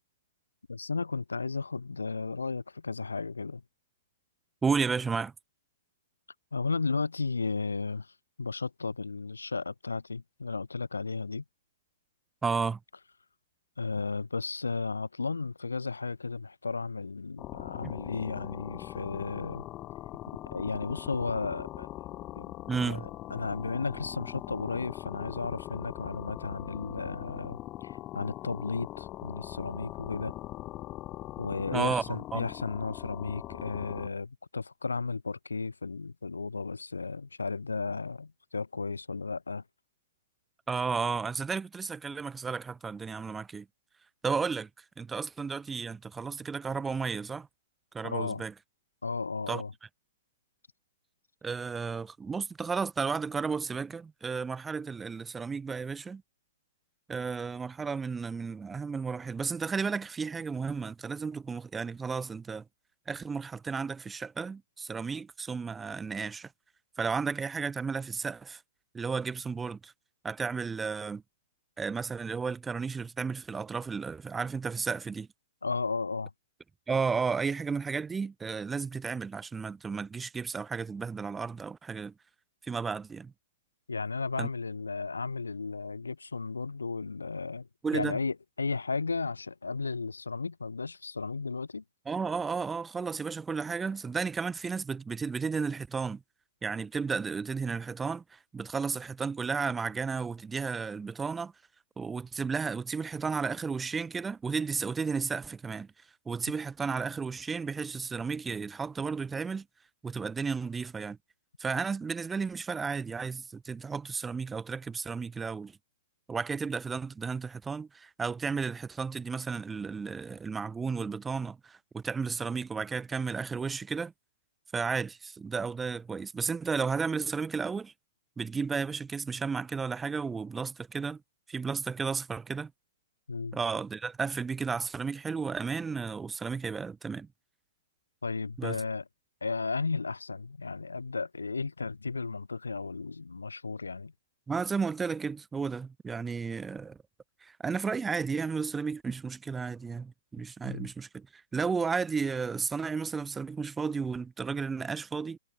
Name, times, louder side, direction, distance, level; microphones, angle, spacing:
voice 1, 0.7-3.6 6.5-8.1 8.4-11.4 13.8-19.6 20.5-21.9 22.3-22.4 22.8-30.3 31.4-39.6 48.0-48.5 49.0-49.7 75.6-76.3 83.9-87.7 87.9-91.8 133.3-133.6 138.2-139.0 139.4-144.1 150.6-150.9, left 4 dB, 80° left, 1.1 m, -34 dB
voice 2, 4.6-5.3 12.4-12.8 22.7-23.1 31.7-32.5 40.7-43.7 44.2-47.5 47.9-48.5 49.5-49.6 51.4-56.2 57.1-62.6 63.1-66.5 67.0-68.6 68.9-69.9 70.2-71.2 71.8-75.3 76.9-82.1 82.6-83.3 84.4-84.5 87.8-88.2 92.1-96.2 96.6-101.5 102.0-105.9 106.3-109.6 110.0-111.2 111.6-115.7 116.3-124.1 124.7-127.9 128.4-131.2 131.5-132.7 133.5-137.3 138.6-138.8 144.5-147.0 147.4-155.4, right 5 dB, 10° right, 0.7 m, -33 dB
sound 1, 17.4-34.1, left 15 dB, 30° left, 0.3 m, -41 dB
figure-of-eight pair, 115°, 0 cm